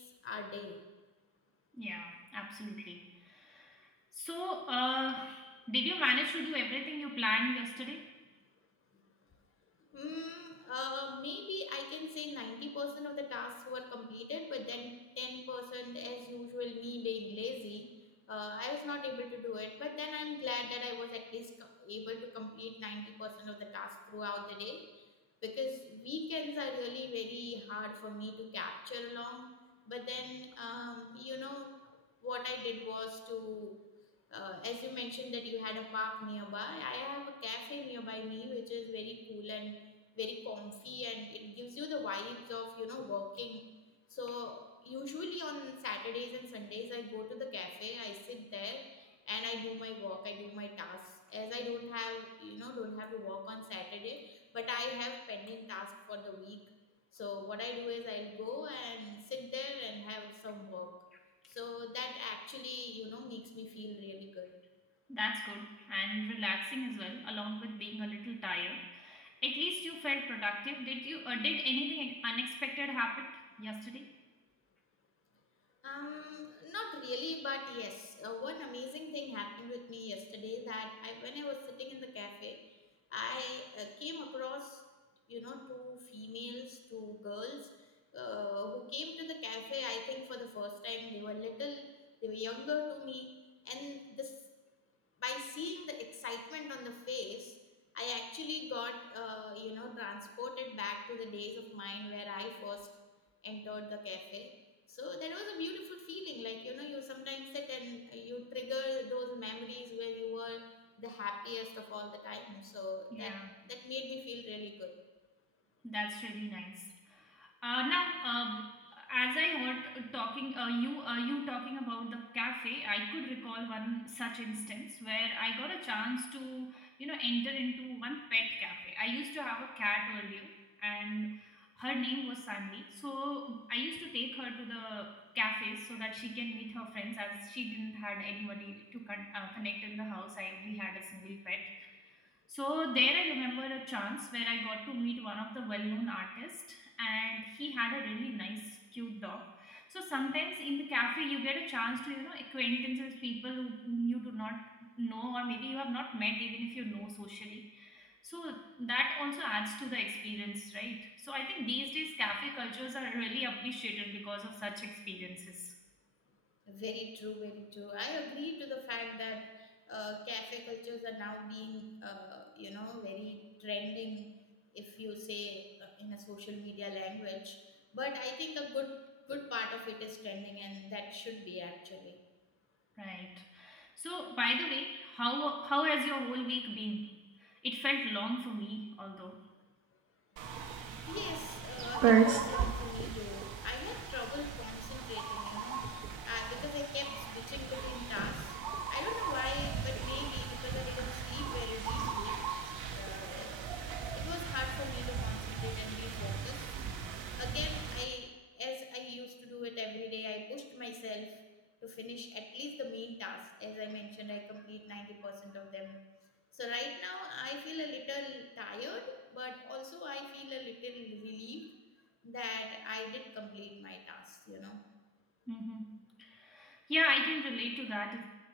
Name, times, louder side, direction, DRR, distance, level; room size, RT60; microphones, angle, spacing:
voice 1, 0.2-0.8 5.3-5.5 6.6-6.7 9.9-17.9 18.3-21.5 21.8-24.8 25.4-29.5 29.9-31.7 32.2-33.7 34.3-39.7 40.2-43.6 44.1-51.0 51.3-56.6 57.1-60.9 61.5-64.5 70.0-70.1 75.8-82.6 83.1-84.8 85.3-87.6 88.1-91.9 92.2-93.3 93.6-94.3 95.2-97.5 97.9-102.8 103.4-104.5 104.9-110.6 111.0-113.3 113.6-114.9 118.9-119.0 135.9-136.0 143.5-143.7 147.5-147.7 162.3-162.5 164.0-164.1 166.7-174.3 174.7-177.6 177.9-178.9 179.3-182.2 185.2-185.3 187.0-187.1 188.6-188.7 191.1-198.6 198.9-202.4 202.9-203.6 204.1-206.7 207.4-208.3 208.6-211.3 211.8-216.0 216.6-221.6 222.2-224.8 227.6-227.7, left 4 dB, 30° left, 5 dB, 0.8 m, -41 dB
voice 2, 1.8-3.9 4.1-8.1 65.1-74.1 113.1-113.5 115.8-118.7 119.0-130.5 130.8-141.9 142.5-154.6 155.0-165.7 183.0-187.1 187.4-189.4 225.5-228.2, left 1 dB, ahead, 0 dB, 0.4 m, -37 dB
sound 1, 190.4-208.0, right 6 dB, 85° right, 0.9 m, -36 dB
7.4 x 6.6 x 4.9 m, 1.2 s
cardioid pair, 160°, 44 cm